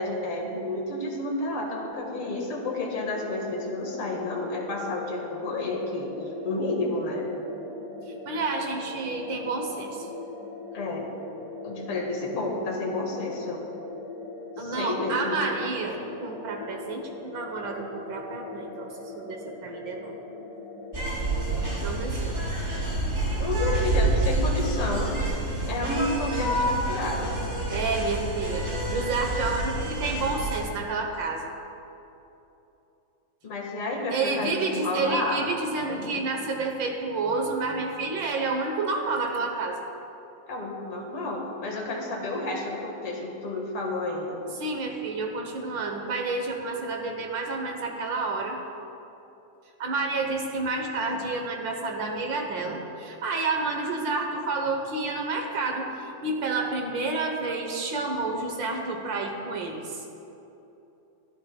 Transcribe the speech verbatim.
É muito desmantelado, eu nunca vi isso, porque Dia das Mães mesmo não sai, não. É passar o dia com mãe aqui, no mínimo, né? Mulher, a gente tem bom senso. É, tô te falando que ser bom, tá sem bom senso. Não, a Maria comprar presente pro namorado comprar pra mãe, então se isso não descer pra mim, de novo. Não desceu. Não, filha, não tem condição. É uma mulher desesperada. É, minha filha. José Arthur é o único que tem bom senso naquela casa. Mas e aí, minha ele, vive diz, ele vive dizendo que nasceu defeituoso, mas minha filha, ele é o único normal naquela casa. É o único normal? Mas eu quero saber o resto do contexto que tu me falou ainda. Sim, minha filha, eu continuando. O pai dele tinha começado a beber mais ou menos naquela hora. A Maria disse que mais tarde ia no aniversário da amiga dela. Aí a mãe do José Arthur falou que ia no mercado e pela primeira vez chamou o José Arthur para ir com eles.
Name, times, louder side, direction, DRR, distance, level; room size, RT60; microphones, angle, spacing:
voice 1, 0.0-6.1 6.4-7.3 10.7-11.1 11.6-13.6 14.6-15.4 23.4-25.2 25.6-27.4 33.4-35.4 35.8-36.1 40.5-44.4, left 2 dB, 50° left, 0 dB, 2.3 m, -30 dB
sound 1, 1.9-21.9, left 2 dB, 85° left, 2.6 m, -41 dB
voice 2, 8.1-10.1 14.6-20.2 21.8-22.3 27.7-28.6 28.9-31.5 34.1-39.8 44.6-48.6 49.8-60.0, right 3 dB, 65° right, 2 dB, 1.1 m, -30 dB
sound 2, 20.9-30.6, right 2 dB, 20° right, 3.6 m, -28 dB
24.5 x 12.5 x 2.3 m, 2.9 s
omnidirectional pair, 3.5 m